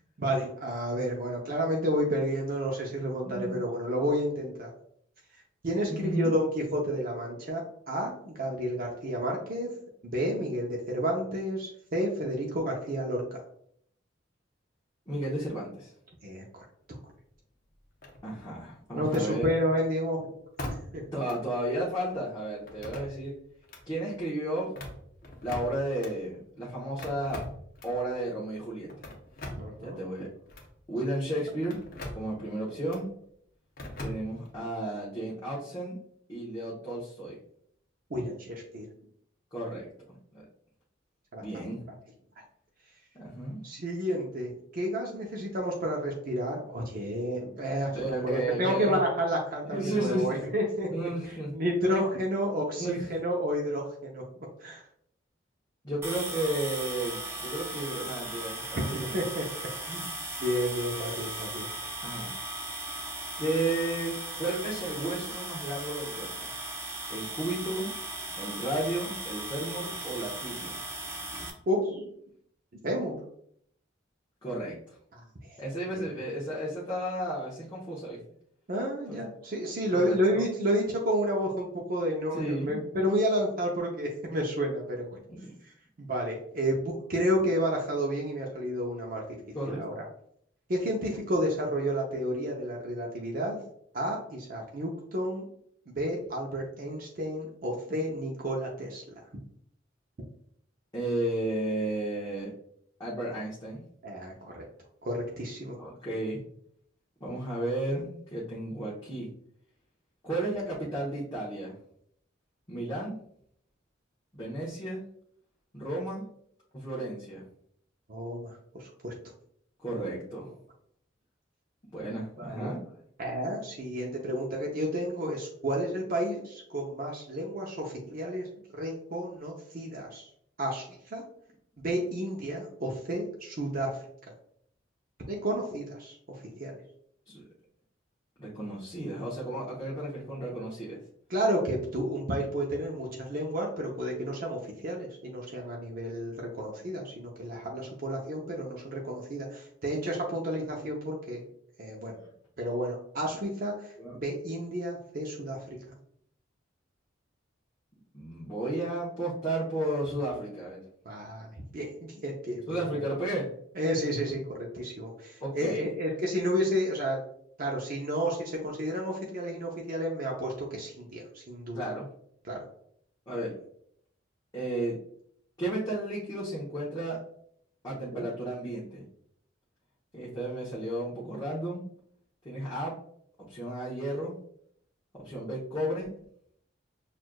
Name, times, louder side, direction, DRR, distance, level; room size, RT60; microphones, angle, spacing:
voice 1, 0.2-4.7 5.6-9.7 10.0-13.4 16.2-16.6 18.9-20.3 20.9-21.0 29.6-30.0 38.1-38.9 41.3-41.4 43.6-51.1 51.5-54.2 54.6-54.8 58.8-59.4 59.8-60.0 60.4-61.7 71.7-72.1 72.8-73.2 75.1-75.2 75.9-76.0 78.7-85.2 86.0-89.2 89.7-90.0 90.7-93.6 93.9-95.4 95.9-99.0 99.3-99.4 104.0-104.7 105.0-105.8 118.1-118.6 119.0-119.2 122.4-122.7 123.2-128.5 128.8-130.3 130.6-130.8 131.1-131.2 131.8-133.9 135.3-136.1 136.6-136.8 141.3-151.4 151.8-152.1 152.6-155.8 161.1-163.0 163.8-167.2 167.6-171.8 172.5-172.6 178.1-178.3, equal, 50° right, 0 dB, 0.6 m, -31 dB
voice 2, 3.2-3.6 5.9-6.3 15.1-15.9 18.2-19.5 21.1-23.3 23.9-24.7 25.4-27.4 27.8-28.9 29.8-30.3 30.9-31.8 32.1-33.1 34.0-36.0 36.3-37.4 39.5-39.9 40.3-40.4 41.4-41.8 43.1-43.6 47.9-49.0 49.7-50.3 50.9-51.6 52.7-53.1 55.8-59.2 59.9-60.0 62.0-62.3 63.4-66.5 67.1-67.9 68.4-70.8 74.4-74.8 75.6-78.2 79.1-79.2 79.9-80.4 82.3-82.8 85.3-85.6 89.5-89.8 100.9-102.5 103.0-103.8 105.8-106.4 107.2-109.3 110.2-111.8 112.7-113.2 114.3-115.0 115.7-116.2 116.7-117.4 119.8-120.5 121.9-122.8 137.3-137.4 138.4-141.0 154.0-154.1 158.1-160.8 162.7-163.5 165.4-165.9 171.7-172.1 173.3-173.5 174.5-175.0 175.6-177.2 177.8-179.0 180.1-181.8 182.4-182.9 183.5-184.3 185.1-186.1, right 1 dB, 20° left, -8 dB, 0.9 m, -33 dB
sound 1, 18.0-18.5 19.1-19.3 20.6-21.0 21.3-21.4 22.7-23.3 23.6-23.8 24.6-26.1 27.0-28.0 28.9-29.8 30.5-30.7 31.6-32.3 32.9-33.0 33.8-34.6, left 1 dB, 50° left, 0.8 m, -41 dB
sound 2, 56.0-71.5, right 1 dB, 15° right, 0.5 m, -37 dB
6.2 x 2.5 x 2.3 m, 0.66 s
head